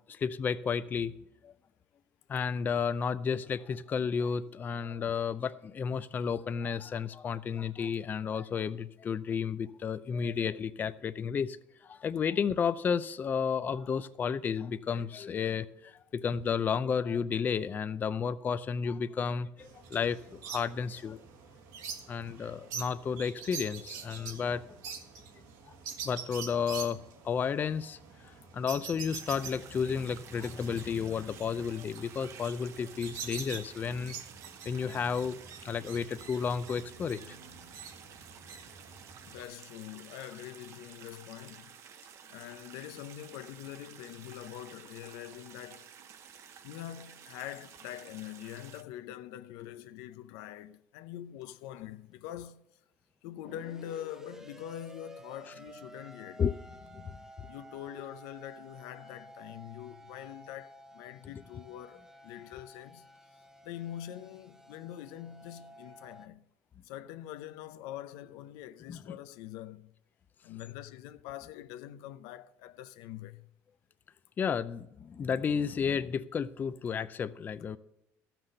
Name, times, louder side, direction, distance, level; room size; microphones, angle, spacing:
voice 1, 0.1-1.1 1.4-1.5 2.3-11.6 11.8-21.2 22.1-24.6 26.0-27.0 27.2-28.0 28.2-34.2 34.7-35.4 35.6-37.4 56.4-56.5 56.9-57.2 68.9-69.2 74.4-77.8, left 6 dB, 30° left, 0.4 m, -32 dB
sound 1, 19.6-39.4, right 6 dB, 70° right, 1.7 m, -46 dB
sound 2, 29.1-48.8, right 8 dB, 50° right, 0.9 m, -52 dB
voice 2, 39.2-41.7 42.2-45.9 46.6-52.6 53.2-56.4 57.5-63.1 63.6-66.4 66.8-69.9 70.4-73.5, left 12 dB, 90° left, 0.6 m, -44 dB
sound 3, 51.4-51.5 53.4-66.3, right 1 dB, 10° right, 0.6 m, -53 dB
14.0 x 6.0 x 6.5 m
cardioid pair, 125°, 6 cm